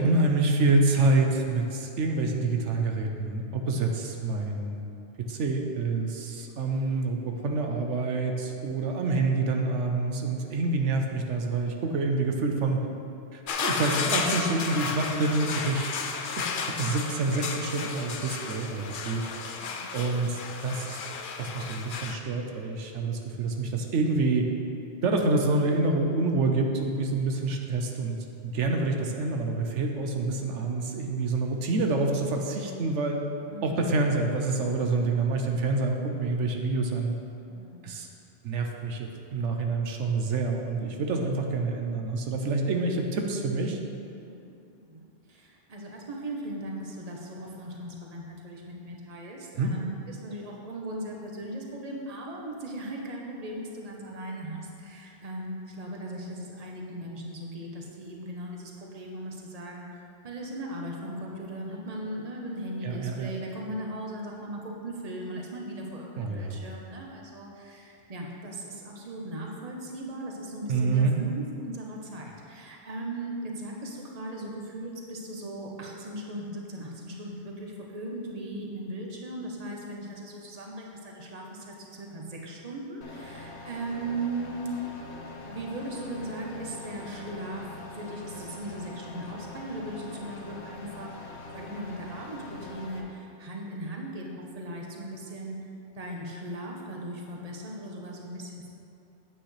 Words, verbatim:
unheimlich viel Zeit mit irgendwelchen digitalen Geräten. Ob es jetzt mein P C ist, am Notebook von der Arbeit oder am Handy dann abends. Und irgendwie nervt mich das, weil ich gucke irgendwie gefühlt von, ich weiß nicht, achtzehn Stunden, die ich wach bin, und ich siebzehn, sechzehn Stunden aufs Display oder gefühlt. Und das, was mich ein bisschen stört, weil ich habe das Gefühl, dass mich das irgendwie, ja, dass mir das so eine innere Unruhe gibt und mich so ein bisschen stresst. Und gerne würde ich das ändern, aber mir fehlt auch so ein bisschen abends irgendwie so eine Routine darauf zu verzichten, weil auch der Fernseher, das ist auch wieder so ein Ding, da mache ich den Fernseher und gucke mir irgendwelche Videos an. Es nervt mich jetzt im Nachhinein schon sehr und ich würde das einfach gerne ändern. Hast du da vielleicht irgendwelche Tipps für mich? Also erstmal vielen, vielen Dank, dass du das so offen und transparent natürlich mit mir teilst. Hm? Ähm, ist natürlich auch irgendwo ein sehr persönliches Problem, aber mit Sicherheit kein Problem, das du ganz alleine hast. Ähm, ich glaube tatsächlich, dass es einigen Menschen so geht, dass die eben genau dieses Problem haben, dass sie sagen, man ist in der Arbeit vor dem Computer, dann hat man ne, ein Handy-Display, ja, ja, ja. Dann kommt man nach Hause und sagt man, man guckt einen Film und dann ist man wieder vor irgendeinem oh, Bildschirm. Ja. Ne? Also ja, das ist absolut nachvollziehbar, das ist so ein bisschen mhm. der Fluch unserer Zeit. Ähm, jetzt sagtest du gerade, so gefühlt bist du so achtzehn Stunden, siebzehn, achtzehn Stunden wirklich vor irgendwie einem Bildschirm. Das heißt, wenn ich das jetzt so zusammenrechne, ist deine Schlafenszeit so circa sechs Stunden. Ähm, wie würdest du denn sagen, ist der Schlaf für dich, ist das diese sechs Stunden ausreichend? Oder würdest du zum Beispiel einfach, sag ich mal, mit der Abendroutine Hand in Hand gehen und vielleicht so ein bisschen deinen Schlaf dadurch verbessern oder sogar so ein bisschen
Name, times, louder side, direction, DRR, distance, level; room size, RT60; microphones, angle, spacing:
voice 1, 0.0-4.8 5.3-12.8 13.3-15.9 16.4-16.5 16.8-19.2 19.9-21.0 21.4-24.5 25.0-28.2 28.4-33.2 33.6-37.1 37.8-38.1 38.4-43.8 49.6-49.7 62.8-63.3 66.2-66.6 70.7-71.1, right 3 dB, 90° right, 3 dB, 1.1 m, -27 dB
sound 1, 13.5-22.2, left 5 dB, 55° left, 0.7 m, -33 dB
voice 2, 19.6-20.3 33.5-33.8 37.5-38.0 44.2-44.5 44.9-84.6 85.4-95.6 95.9-98.7, right 1 dB, 35° right, -1 dB, 1.1 m, -38 dB
sound 2, 83.0-93.0, left 3 dB, 70° left, 1.2 m, -43 dB
9.1 x 8.8 x 3.3 m, 2.7 s
omnidirectional pair, 1.2 m